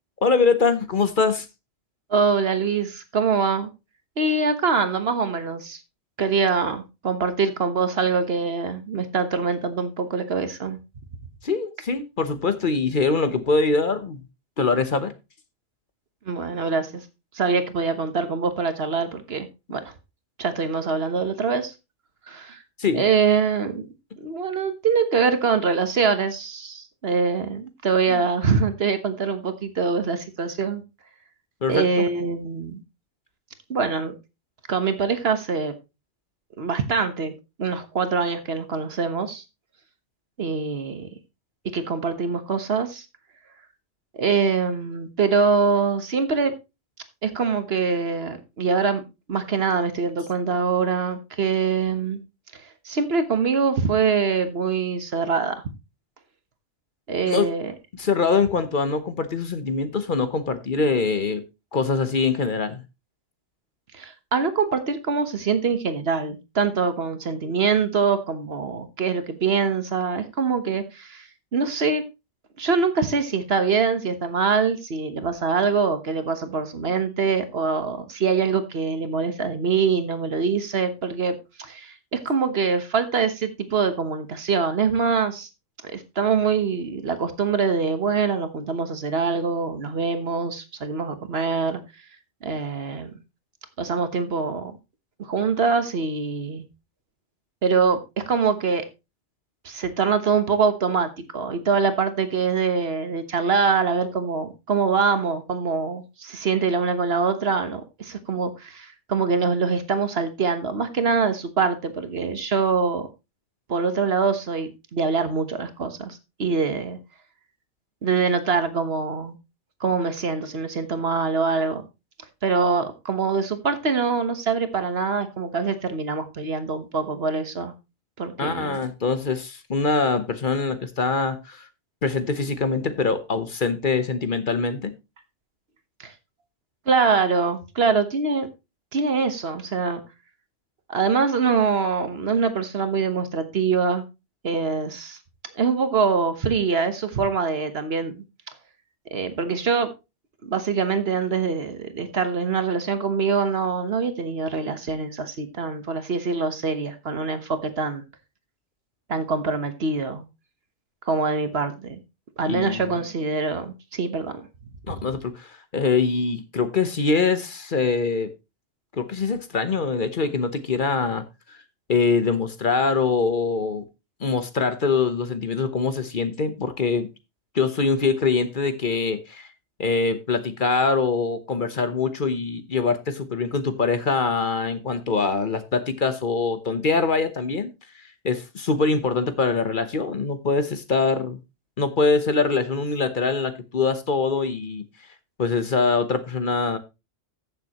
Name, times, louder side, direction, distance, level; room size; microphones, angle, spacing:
voice 1, 0.2-1.5 11.4-14.2 14.6-15.1 22.8-23.0 28.1-28.2 31.6-31.9 57.3-57.6 58.0-61.4 61.7-62.8 128.4-131.7 132.0-134.9 162.5-162.9 164.9-168.3 168.9-171.3 171.9-173.9 174.2-177.1 177.5-179.5 179.8-187.7 188.2-191.4 191.8-194.8 195.4-196.8, left 4 dB, 50° left, 1.0 m, -23 dB
voice 2, 2.1-3.7 4.2-5.8 6.2-10.8 16.3-17.0 17.3-19.9 20.4-21.7 22.3-22.6 22.9-23.9 24.2-30.8 31.7-32.8 33.7-34.1 34.7-35.7 36.6-39.4 40.4-41.1 41.7-43.0 44.2-46.5 47.2-49.0 49.3-52.2 52.5-55.5 57.1-57.7 63.9-72.0 72.6-85.5 85.8-91.8 92.4-93.1 93.8-94.8 95.2-96.6 97.6-98.8 99.6-113.1 113.7-117.0 118.0-119.4 119.8-121.8 122.4-127.7 128.2-128.8 136.0-136.1 136.9-138.5 138.9-140.0 140.9-144.0 144.4-145.2 145.5-148.2 149.1-149.9 150.4-158.0 159.1-160.2 161.1-162.0 162.4-164.5, right 5 dB, 60° right, 1.4 m, -24 dB
14.5 x 7.0 x 2.9 m
omnidirectional pair, 1.2 m